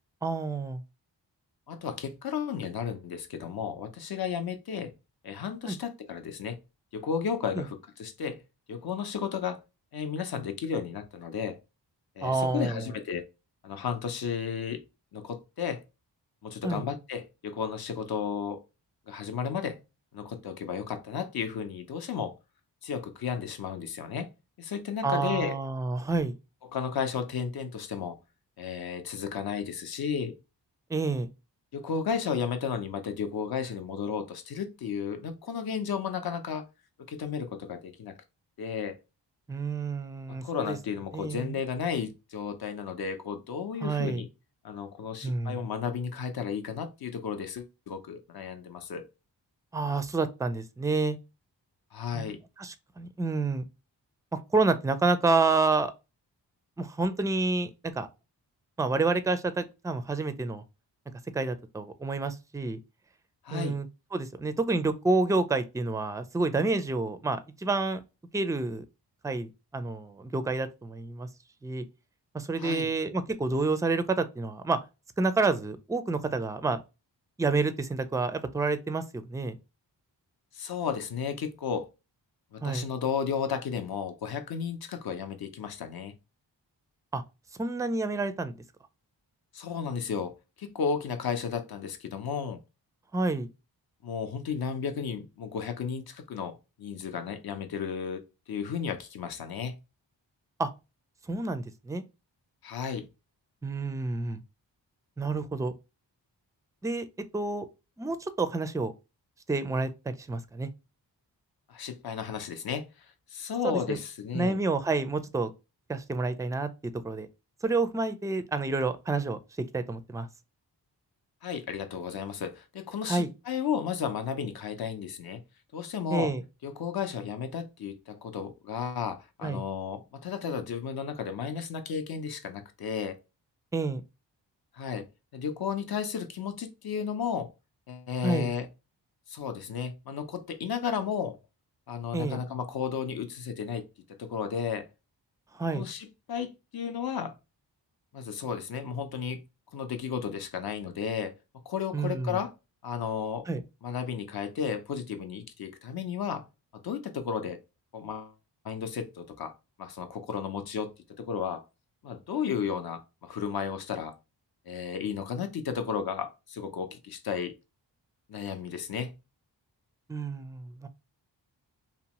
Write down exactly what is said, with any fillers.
ああ、あとは結果論にはなるんですけども、私が辞めて、え、半はい。年経ってからですね、旅行業界うん。が復活して、旅行の仕事が、え、皆さんできるようになったので、あえ、そこで初めあ、て、あの、半年残って、もうちょっと頑張はい。って、旅行の仕事が始まるまで残っておけばよかったなっていう風にどうしても強く悔やんでしまうんですよね。で、そういったあ中で、あ、はい。他の会社を転々としても、え、続かないですし、ええ。旅行会社を辞めたのに、また旅行会社に戻ろうとしてるっていう、なんこの現状もなかなか受け止めることができなくって、うーま、ん、コロナってそうですいうのもこう前ね。例がない状態なので、こうどういうはい。風に、あの、この失敗をうん。学びに変えたらいいかなっていうところですごく悩んでます。ああ、そうだったんですね。いや、はい。確かに、うん。ま、コロナってなかなか、もうほんとになんか、ま、我々からしたらた多分初めてのなんか世界だったと思いますし、うはい。ん、そうですよね。特に旅行業界っていうのはすごいダメージを、ま、一番受けるかいあの、業界だったと思いますし、ま、それはい。で、ま、結構動揺される方っていうのは、ま、少なからず多くの方が、ま、辞めるっていう選択はやっぱ取られてますよね。そうですね、結構、はい。私の同僚だけでもごひゃくにん近くは辞めていきましたね。あ、そんなに辞められたんですか？そうなんですよ。結構大きな会社だったんですけども、はい。もうほんとに何百人、もうごひゃくにん近くの人数がね、辞めてるっていう風には聞きましたね。あ、そうなんですね。はい。うーん、なるほど。で、えっと、もうちょっと話をしてもらえたりしますかね？あ、失敗の話ですね。そうでそうですね。すね。悩みを、はい、もうちょっと聞かしてもらいたいなっていうところで、それを踏まえて、あの、いろいろ話をしていきたいと思ってます。はい、ありがとうございます。で、この失はい。敗をまずは学びに変えたいんですね。どうしてもええ、旅行会社を辞めたって言ったことが、あはい。の、ま、ただただ自分の中でマイナスな経験でしかなくて、ええ、はい。で、旅行に対する気持ちっていうのも、えはい。え、そうですね、ま、残っていながらも、あの、ええ、なかなか、ま、行動に移せてないっていったところで、このはい。失敗っていうのは、まずそうですね、もうほんとにこの出来事でしかないので、ま、これをうーこれかん、ら、あの、はい。学びに変えてポジティブに生きていくためには、ま、どういったところで、こう、マインドセットとか、ま、その心の持ちようっていったところは、ま、どういうような、ま、振る舞いをしたら、ええ、いいのかなっていったところが、すごくお聞きしたい悩みですね。うーん、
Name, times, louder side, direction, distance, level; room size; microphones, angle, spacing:
voice 1, 0.2-0.8 5.7-5.8 7.5-7.7 12.2-12.9 16.6-16.8 25.0-26.4 30.9-31.3 39.5-40.8 41.1-41.6 43.8-44.2 45.2-45.7 49.7-51.2 52.1-53.7 54.3-55.9 56.8-58.1 58.8-60.6 61.3-62.8 63.5-68.0 68.3-68.8 69.2-71.3 71.6-71.8 72.3-74.8 75.2-76.8 77.4-79.6 82.6-82.9 87.1-87.2 87.6-88.6 93.1-93.5 100.6-100.7 101.3-102.0 103.6-104.4 105.2-105.7 106.8-107.1 107.3-107.7 108.0-108.9 109.5-110.7 113.6-114.0 114.3-115.5 115.9-116.7 117.0-117.3 117.6-119.4 119.7-120.3 123.1-123.3 126.1-126.4 129.4-129.6 133.7-134.0 138.2-138.5 142.1-142.4 145.5-145.8 151.9-152.4 153.5-153.6 170.1-170.9, right 3 dB, 10° right, 0.3 m, -29 dB
voice 2, 1.7-4.9 5.2-6.6 6.9-8.4 8.7-9.6 9.9-11.6 12.2-13.2 13.6-14.8 15.1-15.8 16.4-18.6 19.1-19.8 20.1-22.3 22.8-24.3 24.6-25.5 26.7-28.1 28.6-30.3 31.7-36.7 37.1-38.2 38.6-39.0 40.3-44.3 44.6-49.1 51.9-52.4 63.4-63.8 72.6-72.9 80.5-81.9 82.5-86.1 89.5-90.3 90.6-92.6 94.0-98.2 98.5-99.7 102.6-103.1 111.7-112.9 113.3-114.6 121.4-125.4 125.7-126.3 126.6-133.2 134.7-135.1 135.3-137.5 137.9-138.7 139.3-141.4 141.9-143.8 144.2-144.9 145.7-147.3 148.1-149.4 149.7-151.3 151.7-152.5 152.8-153.5 153.8-156.4 156.7-157.6 157.9-158.3 158.6-159.5 159.8-160.9 161.2-161.6 162.0-164.1 164.7-167.5 168.3-169.1, left 7 dB, 55° left, 0.6 m, -33 dB
2.8 x 2.1 x 2.9 m
cardioid pair, 55°, 43 cm